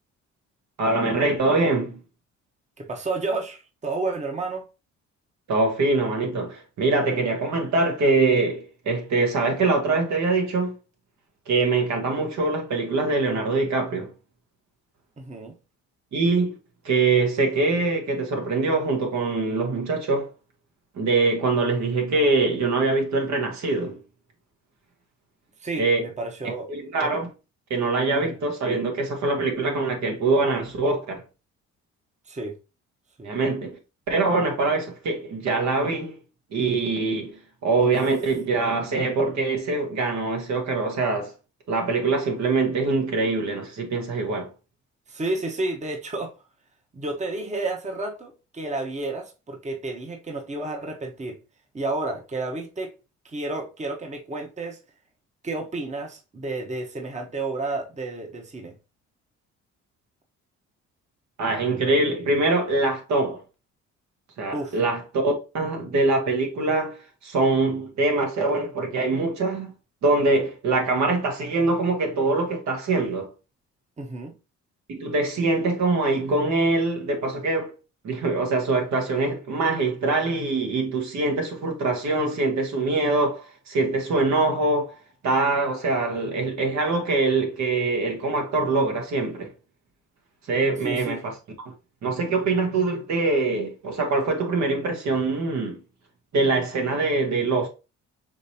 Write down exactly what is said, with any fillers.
Háblame, Rey, ¿todo bien? ¿Qué pasó, Josh? ¿Todo bueno, hermano? Todo fino, manito. Mira, te quería comentar que, este, sabes que la otra vez te había dicho que me encantan mucho las películas de Leonardo DiCaprio Ujú. y que sé que, que te sorprendió junto con los muchachos de cuando les dije que yo no había visto El Renacido. Sí, me Eh, es pareció. muy raro que no la haya visto sabiendo que esa fue la película con la que él pudo ganar su Oscar, Sí, sí. obviamente. Pero bueno, es para eso, es que ya la vi y obviamente ya sé por qué se ganó ese Oscar. O sea, la película simplemente es increíble, no sé si piensas igual. Sí, sí, sí. De hecho, yo te dije de hace rato que la vieras porque te dije que no te ibas a arrepentir. Y ahora que la viste, quiero, quiero que me cuentes qué opinas de, de semejante obra de- del cine. Ah, es increíble. Primero, las tomas. O sea, Uf, las tomas de la película son demasiado buenas porque hay muchas donde la cámara está siguiendo como que todo lo que está haciendo. ujú, Y tú te sientes como ahí con él, de paso que, o sea, su actuación es magistral y, y tú sientes su frustración, sientes su miedo, sientes su enojo, está, o sea, es, es algo que él, que él como actor logra siempre. Sí, sí, me, me sí. fascinó. No sé qué opinas tú de, de- o sea, ¿cuál fue tu primera impresión mm, de la escena de, de Lost?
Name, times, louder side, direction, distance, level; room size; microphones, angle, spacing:
voice 1, 0.8-2.0 5.5-10.7 11.5-14.1 16.1-16.5 16.8-20.3 20.9-24.0 25.8-26.0 26.7-27.3 27.7-31.2 33.2-33.7 34.1-36.2 36.5-37.3 37.6-41.3 41.7-44.5 61.4-63.4 64.4-69.7 70.0-73.3 75.0-77.7 78.0-84.9 85.2-89.5 90.5-91.3 91.7-91.8 92.0-95.8 96.3-97.7, right 3 dB, 65° right, 1.4 m, -23 dB
voice 2, 2.8-4.6 15.2-15.5 25.6-26.7 27.0-27.1 28.1-28.4 32.3-32.5 33.2-33.3 37.8-38.0 45.1-46.3 46.9-51.4 51.7-52.9 53.2-54.8 55.4-58.7 64.5-64.7 74.0-74.3 90.8-91.2, right 2 dB, 25° right, 1.0 m, -31 dB
5.2 x 3.2 x 2.7 m
cardioid pair, 90°, 30 cm